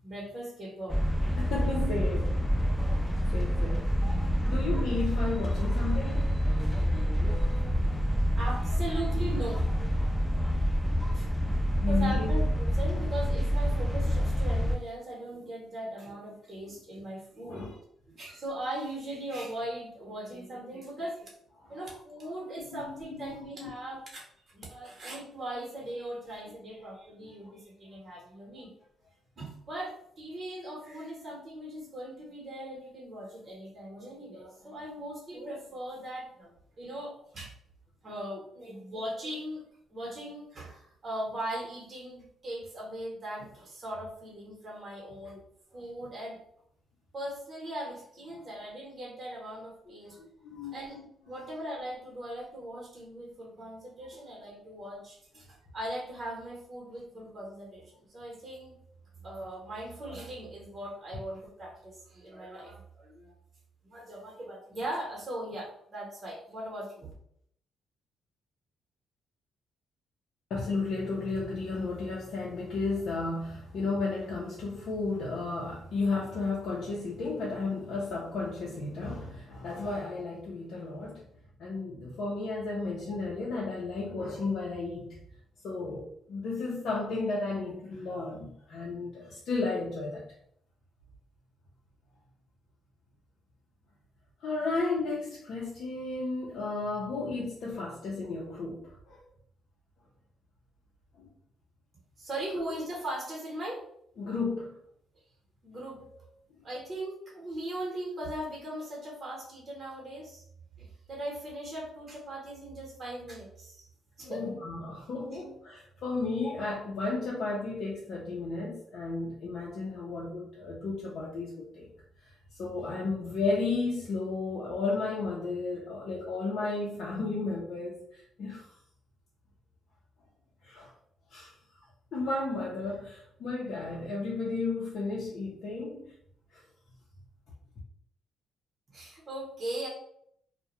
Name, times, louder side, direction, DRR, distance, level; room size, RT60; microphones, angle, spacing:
voice 1, 0.0-1.0 7.6-7.8 8.4-9.6 11.1-17.7 18.1-21.3 21.7-24.2 24.5-28.7 29.4-37.5 38.0-39.6 39.9-45.4 45.7-46.4 47.1-50.2 50.7-51.0 51.2-55.5 55.7-58.7 59.2-63.3 63.8-67.1 102.2-103.8 105.6-106.0 106.6-110.4 110.8-113.8 114.2-114.6 138.9-139.9, right 1 dB, 40° right, -3 dB, 0.9 m, -39 dB
sound 1, 0.9-14.8, equal, ahead, 0.5 m, -27 dB
voice 2, 1.4-2.4 3.3-3.9 4.4-6.3 11.8-12.3 17.4-17.7 21.6-21.8 22.7-23.7 27.2-27.3 49.9-51.1 70.5-81.2 81.6-85.2 85.6-90.3 94.4-99.2 101.2-101.3 104.2-104.7 114.2-121.9 122.6-128.7 130.6-130.9 131.3-131.5 132.1-136.1 136.5-136.6, left 3 dB, 65° left, -4 dB, 0.5 m, -33 dB
2.2 x 2.1 x 2.8 m, 0.69 s
cardioid pair, 90°, 0 cm